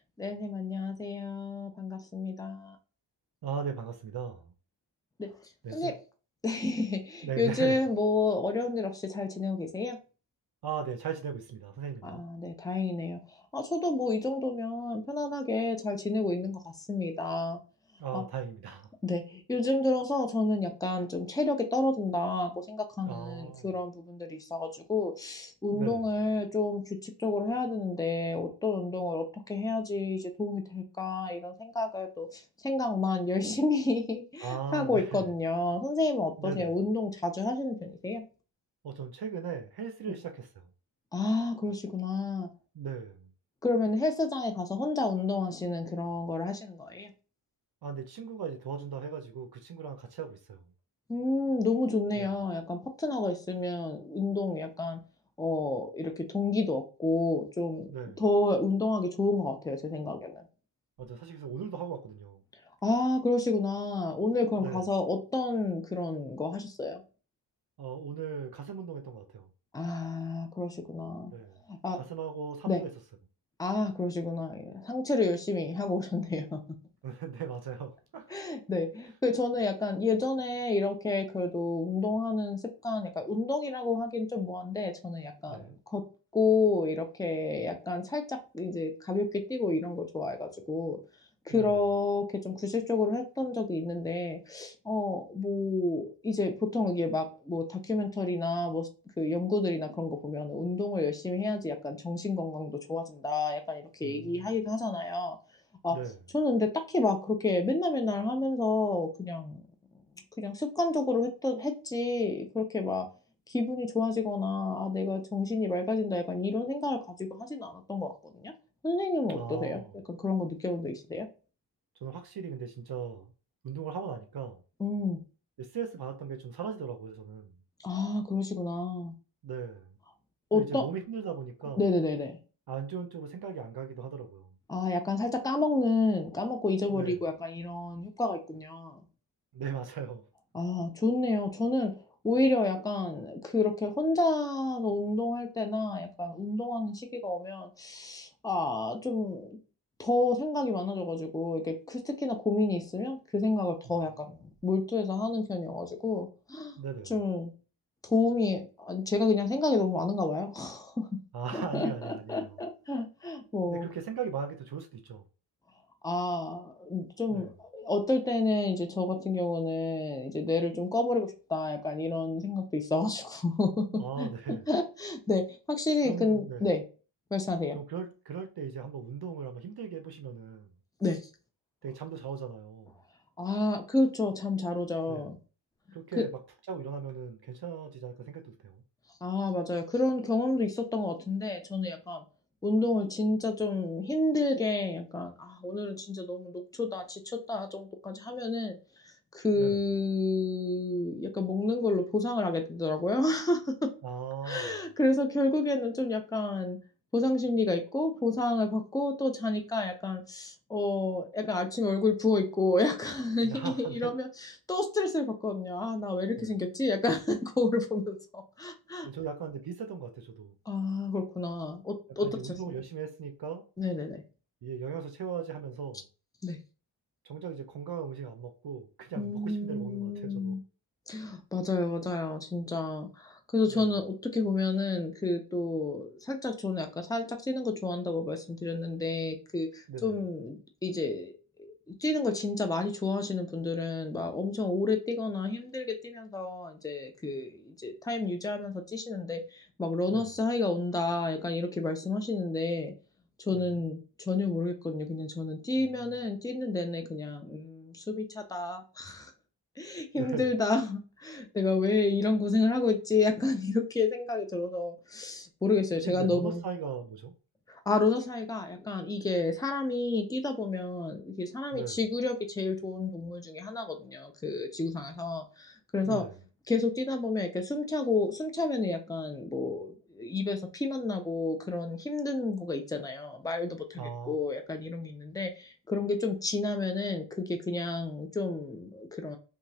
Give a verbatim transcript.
네 선생님 안녕하세요. 반갑습니다. 아 네 반갑습니다. 네. 네 스 선생님 네. 네네. 요즘 뭐 어려운 일 없이 잘 지내고 계세요? 아 네 잘 지내고 있습니다. 선생님은요? 아 네 다행이네요. 아 저도 뭐 이 정도면 편안하게 잘 지내고 있는 것 같습니다. 아 아 다행입니다. 네. 요즘 들어서 저는 약간 좀 '체력이 떨어진다.'고 생각하는 아. 그런 부분들이 있어 가지고 네네. '운동을 좀 규칙적으로 해야 되는데 어떤 운동을 어떻게 해야지 이제 도움이 될까?' 이런 생각을 또 생각만 열심히 아 하고 네. 있거든요. 선생님은 어떠세요? 네네. 운동 자주 하시는 편이세요? 어 전 최근에 헬스를 네. 시작했어요. 아 그러시구나. 네. 그러면은 헬스장에 가서 혼자 운동하시는 그런 거를 하시는 거예요? 아 네 친구가 이제 도와준다고 해 가지고 그 친구랑 같이 하고 있어요. 음 너무 네. 좋네요. 약간 파트너가 있으면 운동 약간 어 이렇게 동기도 얻고 좀 네. 더 운동하기 좋은 것 같아요 제 생각에는. 맞아요. 사실 그래서 오늘도 하고 왔거든요. 아 그러시구나. 오늘 그럼 네. 가서 어떤 그런 거 하셨어요? 어 오늘 가슴 운동했던 것 같아요. 아 그러시구나. 네. 아 가슴하고 삼두 네. 했었어요. 아 그러시구나. 예. 상체를 열심히 하고 오셨네요. 네 맞아요. 네. 그 저는 약간 예전에 이렇게 그래도 운동하는 습관 그러니까 운동이라고 하긴 좀 뭐한데 저는 약간 네. 걷고 이렇게 약간 살짝 이제 가볍게 뛰고 이런 걸 좋아해 가지고 네네. 그렇게 좀 규칙적으로 했던 적이 있는데 어 뭐 이제 보통 이게 막 뭐 다큐멘터리나 뭐 스 그 연구들이나 그런 거 보면은 "운동을 열심히 해야지 약간 정신 건강도 좋아진다." 약간 이렇게 음. 얘기하기도 하잖아요. 아 네. 저는 근데 딱히 막 그렇게 맨날 맨날 하면서 그냥 그냥 습관적으로 했던 했지 그렇게 막 기분이 좋아지거나 '아 내가 정신이 맑아진다.' 약간 이런 생각을 가지고 하지는 않았던 것 같거든요. 선생님은 어떠세요? 아. 약간 그런 거 느껴본 적 있으세요? 저는 확실히 근데 진짜 운동을 하고 나니까 음. 이 스트레스 받았던 게 좀 사라지더라고요 저는. 아 그러시구나. 네. 그 이제 어떠 몸이 힘들다 보니까 네네네네. 안 좋은 쪽으로 생각이 안 가기도 하더라고요. 아 약간 살짝 까먹는 까먹고 잊어버리고 네. 약간 이런 효과가 있군요. 네 맞아요. 아 좋네요. 저는 오히려 약간 그렇게 혼자서 운동할 때나 약간 운동하는 시기가 오면 아 좀 더 생각이 많아져 가지고 이렇게 그 특히나 고민이 있으면 그 생각을 더 약간 음. 몰두해서 하는 편이어 가지고 네네. 좀 도움이 아 제가 그냥 생각이 너무 많은가 봐요. 아 아니에요, 아니에요, 아니에요. 근데 뭐 그렇게 생각이 많은 게 더 좋을 수도 있죠. 아 음 좀 네. 어떨 때는 이제 저 같은 경우는 이제 '뇌를 좀 꺼 버리고 싶다.' 약간 이런 생각도 있어 가지고. 아 네. 네. 확실히 그러면은 근 네. 네. 말씀하세요. 그럼 그럴 그럴 때 이제 한번 운동을 한번 힘들게 해 보시면은 네. 되게 잠도 잘 오잖아요. 아 그렇죠. 잠 잘 네. 오죠. 그렇게 그 막 푹 자고 일어나면은 괜찮아지지 않을까 생각도 드네요. 아 맞아요. 그런 경험도 있었던 것 같은데 저는 약간 운동을 진짜 좀 힘들게 약간 '아 오늘은 진짜 너무 녹초다. 지쳤다.' 정도까지 하면은 네네. 그 약간 먹는 걸로 보상을 하게 되더라고요. 아. 그래서 결국에는 좀 약간 보상 심리가 있고 보상을 받고 또 자니까 약간 어 약간 아침에 얼굴 부어 있고 약간 아 네. 이러면 또 스트레스를 받거든요. '아 나 왜 이렇게 네. 생겼지?' 약간 거울을 보면서. 네 저도 약간 근데 비슷했던 것 같아요 저도. 아 그렇구나. 어 약간 이제 운동을 어떠셨어요? 열심히 했으니까 네네네. 이제 '영양소 채워야지.' 하면서 네. 정작 이제 건강한 음식 안 먹고 그냥 먹고 싶은 대로 먹는 것 같아요 저도. 음. 맞아요, 맞아요. 진짜. 그래서 저는 네. 어떻게 보면은 그 또 살짝 저는 아까 살짝 찌는 거 좋아한다고 말씀드렸는데 그 네네. 좀 이제 뛰는 걸 진짜 많이 좋아하시는 분들은 막 엄청 오래 뛰거나 힘들게 뛰면서 인제 그 이제 타임 유지하면서 뛰시는데 막 네. "러너스 하이가 온다." 약간 이렇게 말씀하시는데 네. 저는 전혀 모르겠거든요. 그냥 저는 음. 뛰면은 뛰는 내내 그냥 '음 숨이 차다. 네. 힘들다. 내가 왜 이런 고생을 하고 있지?' 약간 이렇게 생각이 들어서 모르겠어요. 혹시 제가 근데 러너스 너무 하이가 뭐죠? 아 러너스 하이가 약간 이게 사람이 뛰다 보면 이게 사람이 네. 지구력이 제일 좋은 동물 중에 하나거든요 그 지구상에서. 그래서 네. 계속 뛰다 보면 이렇게 숨 차고 숨 차면은 약간 뭐 입에서 피만 나고 그런 힘든 거가 있잖아요. 말도 못 아. 하겠고 약간 이런 게 있는데 그런 게 좀 지나면은 그게 그냥 좀 그런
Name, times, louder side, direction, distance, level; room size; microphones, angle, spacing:
voice 1, 0.2-2.8 5.2-5.3 5.7-6.0 6.4-10.0 12.0-13.2 13.5-17.6 18.1-18.2 19.0-38.2 41.1-42.5 43.6-47.1 51.1-55.0 55.4-57.9 58.2-60.5 62.8-67.0 69.7-71.3 71.7-72.0 72.7-72.8 73.6-76.6 78.3-86.0 86.3-91.0 91.5-98.9 99.2-105.4 105.8-106.0 106.3-109.6 110.4-113.1 113.5-118.5 118.8-119.8 120.1-121.3 124.8-125.2 127.8-129.1 130.5-130.8 131.8-132.4 134.7-139.0 140.5-142.0 142.2-149.6 150.0-156.8 157.1-157.5 158.0-161.2 161.5-163.9 166.0-173.9 174.2-174.3 174.7-176.8 177.3-177.8 181.0-181.2 183.4-185.4 186.2-186.3 189.2-192.2 192.6-198.8 199.3-203.9 204.5-206.8 207.1-219.1 220.7-222.8 223.8-224.2 226.4-226.6 229.2-230.6 231.1-241.3 241.6-241.7 242.0-252.9 253.4-259.3 259.8-266.6 267.7-276.2 276.7-289.4, left 3 dB, 10° left, 0.5 m, -30 dB
voice 2, 3.4-4.5 5.6-6.0 7.2-7.8 10.6-12.2 18.0-18.9 23.0-23.7 25.7-26.0 34.4-35.3 36.4-36.7 38.8-40.7 42.7-43.3 47.8-50.6 52.1-52.3 57.9-58.2 61.0-62.4 64.6-64.8 67.8-69.5 71.3-71.6 72.0-72.9 77.0-78.3 85.5-85.8 91.5-91.8 104.0-104.5 105.9-106.2 119.3-119.9 122.0-123.3 123.6-124.6 125.6-127.5 129.4-129.9 130.5-131.8 132.7-134.5 136.9-137.2 139.5-140.2 156.8-157.1 161.3-162.5 163.7-165.2 167.3-167.5 173.9-174.6 176.0-176.7 177.7-180.7 181.8-182.9 185.1-185.3 185.9-186.3 186.7-188.8 199.5-199.8 204.0-204.8 213.4-214.1 216.4-216.5 219.0-220.5 222.2-223.7 224.6-226.0 227.3-230.5 233.7-233.9 239.9-240.2 250.1-250.3 253.5-253.8 255.8-256.0 260.2-260.5 266.0-267.3 271.7-272.0 276.0-276.3 284.0-284.4, right 7 dB, 55° right, 0.6 m, -38 dB
2.9 x 2.4 x 2.7 m
cardioid pair, 75°, 46 cm